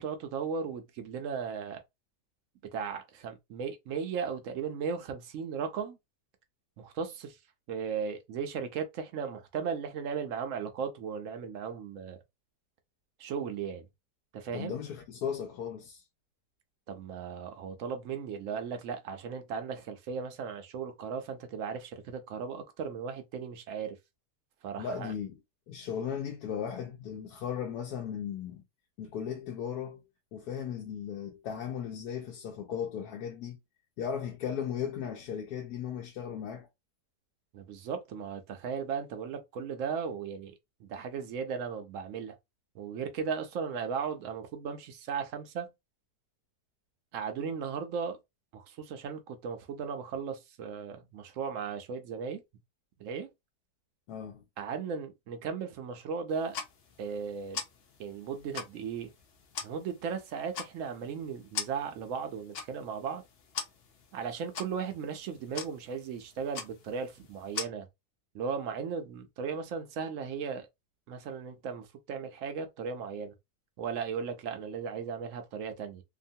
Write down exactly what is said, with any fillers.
تقعد تدور وتجيب لنا بتاع خم... مية او تقريبا مية وخمسين رقم مختص في زي شركات احنا محتمل ان احنا نعمل معاهم علاقات ونعمل معاهم شغل يعني. انت طب ده فاهم؟ مش اختصاصك خالص. طب ما هو طلب مني اللي قال لك لا عشان انت عندك خلفية مثلا عن شغل الكهرباء، فانت تبقى عارف شركات الكهرباء اكتر من واحد تاني مش عارف. لا فراح. دي الشغلانة دي بتبقى واحد متخرج مثلا من من كلية تجارة وفاهم التعامل ازاي في الصفقات والحاجات دي، يعرف يتكلم ويقنع الشركات دي انهم يشتغلوا معاك. بالظبط، ما تخيل بقى انت بقول لك كل ده، ويعني ده حاجة زيادة انا بعملها. وغير كده اصلا انا بقعد، انا المفروض بمشي الساعة خمسة، قعدوني النهاردة مخصوص عشان كنت المفروض انا بخلص آه، مشروع مع شوية زمايل ليا. اه. قعدنا ن- نكمل في المشروع ده آه، يعني لمدة قد ايه، لمدة ثلاث ساعات احنا عمالين نزعق لبعض ونتخانق مع بعض، علشان كل واحد منشف دماغه ومش عايز يشتغل بالطريقة الف- المعينة. اللي هو مع ان الطريقة مثلا سهلة، هي مثلا انت المفروض تعمل حاجة بطريقة معينة، ولا يقول لك لا انا لازم عايز اعملها بطريقة تانية.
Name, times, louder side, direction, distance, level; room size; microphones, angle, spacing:
voice 1, 0.0-1.8 2.7-6.0 6.8-7.4 7.7-12.2 13.2-13.9 14.3-14.8 16.9-24.0 24.6-25.1 37.5-40.5 40.8-42.4 42.7-45.7 47.1-48.2 48.5-52.4 53.0-53.3 54.6-56.6 57.0-57.6 58.0-59.1 59.6-63.2 64.1-67.9 68.3-70.7 71.1-73.3 73.8-76.0, right 6 dB, 65° right, 0.8 m, -36 dB
voice 2, 14.5-16.0 24.8-25.4 25.7-28.6 29.0-30.0 30.3-33.6 34.0-36.7 54.1-54.4, left 8 dB, 75° left, 1.1 m, -36 dB
sound 1, 56.3-67.7, left 6 dB, 55° left, 0.7 m, -43 dB
2.8 x 2.3 x 2.6 m
omnidirectional pair, 1.7 m